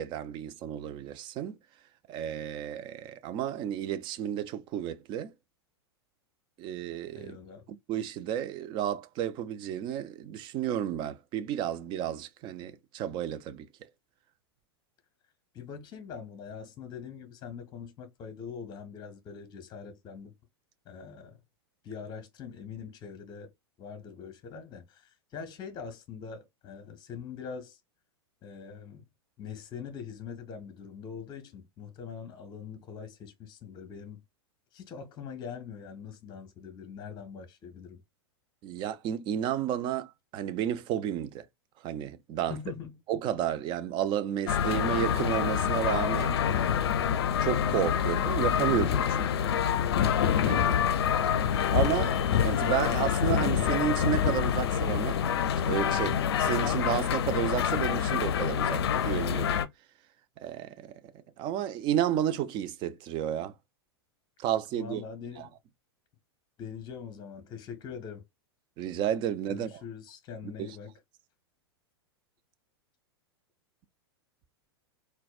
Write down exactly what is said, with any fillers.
eden bir insan olabilirsin. Ee, ama hani iletişimin de çok kuvvetli. Ee, Eyvallah. bu, bu işi de rahatlıkla yapabileceğini düşünüyorum ben. Bir biraz birazcık hani çabayla tabii ki. Bir bakayım ben buna ya. Aslında dediğim gibi seninle konuşmak faydalı oldu. Hem biraz böyle cesaretlendim. Ee, bir araştırayım. Eminim çevrede vardır böyle şeyler de. Ya şey de aslında e, senin biraz e, mesleğine de hizmet eden bir durumda olduğu için muhtemelen alanını kolay seçmişsindir. Benim hiç aklıma gelmiyor yani nasıl dans edebilirim, nereden başlayabilirim. Ya in- inan bana hani benim fobimdi. Hani dans etmek. O kadar yani alan mesleğime yakın olmasına rağmen çok korkuyordum. Yapamıyordum çünkü. Ama evet, ben aslında hani senin için ne kadar uzaksa bana e, şey, senin için dans ne kadar uzaksa benim için de o kadar uzak diyebilirim. Ee, ama inan bana çok iyi hissettiriyor ya. Tavsiye ediyorum. Vallahi dene- deneyeceğim o zaman. Teşekkür ederim. Rica ederim. Ne demek? Görüşürüz. Kendine iyi bak.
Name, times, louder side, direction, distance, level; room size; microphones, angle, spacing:
voice 1, 0.0-1.6 2.1-5.3 6.6-7.4 7.7-13.7 38.6-41.5 41.8-42.6 43.1-46.7 47.4-49.5 50.5-50.7 51.2-55.2 55.7-59.6 60.4-61.0 61.4-63.5 64.4-65.0 65.4-65.5 68.8-69.8 70.6-70.7, right 10 dB, 35° right, 0.5 m, -32 dB
voice 2, 7.1-7.6 15.5-20.3 20.9-21.4 21.8-23.5 23.8-27.8 28.4-29.0 29.4-34.2 34.7-38.0 42.5-43.0 64.8-65.5 66.6-68.2 69.5-70.9, left 6 dB, 30° left, 0.9 m, -43 dB
sound 1, 44.5-59.7, left 8 dB, 65° left, 0.5 m, -26 dB
4.0 x 2.2 x 2.4 m
figure-of-eight pair, 100°, 14 cm